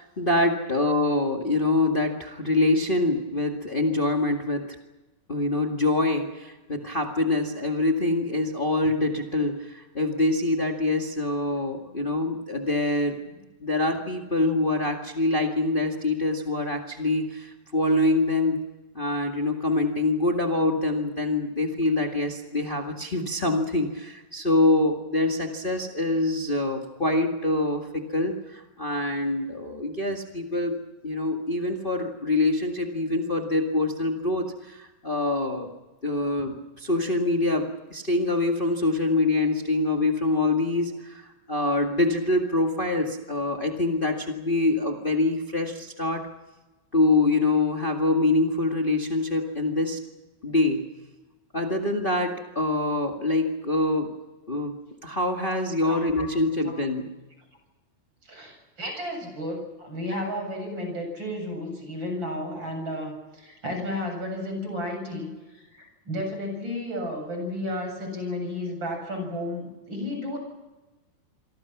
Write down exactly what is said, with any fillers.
that uh, you know that relation with enjoyment, with uh, you know joy, with happiness, everything is all digital. If they see that, yes, uh, you know there there are people who are actually liking their status, who are actually following them and you know commenting good about them, then they feel that yes, they have achieved something. So their success is uh, quite uh, fickle. And uh, yes, people, you know even for relationship, even for their personal growth, uh, uh, social media, staying away from social media and staying away from all these uh, digital profiles, uh, I think that should be a very fresh start to you know have a meaningful relationship in this day. Other than that, uh, like uh, uh, how has your relationship been? It is good. We have a very mandatory rules even now, and uh, as my husband is into I T, definitely uh, when we are sitting, when he is back from home, he do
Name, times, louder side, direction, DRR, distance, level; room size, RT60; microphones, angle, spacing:
voice 1, 0.0-4.7 5.3-13.3 13.6-18.6 18.9-30.8 31.0-35.7 36.0-37.6 37.9-46.2 46.9-50.0 50.4-50.8 51.5-54.1 54.5-57.1, left 2 dB, 55° left, 2 dB, 0.5 m, -25 dB
voice 2, 55.9-56.3 58.2-70.4, left 1 dB, 25° right, 4 dB, 8.0 m, -33 dB
27.5 x 24.0 x 6.0 m, 1.1 s
omnidirectional pair, 4.7 m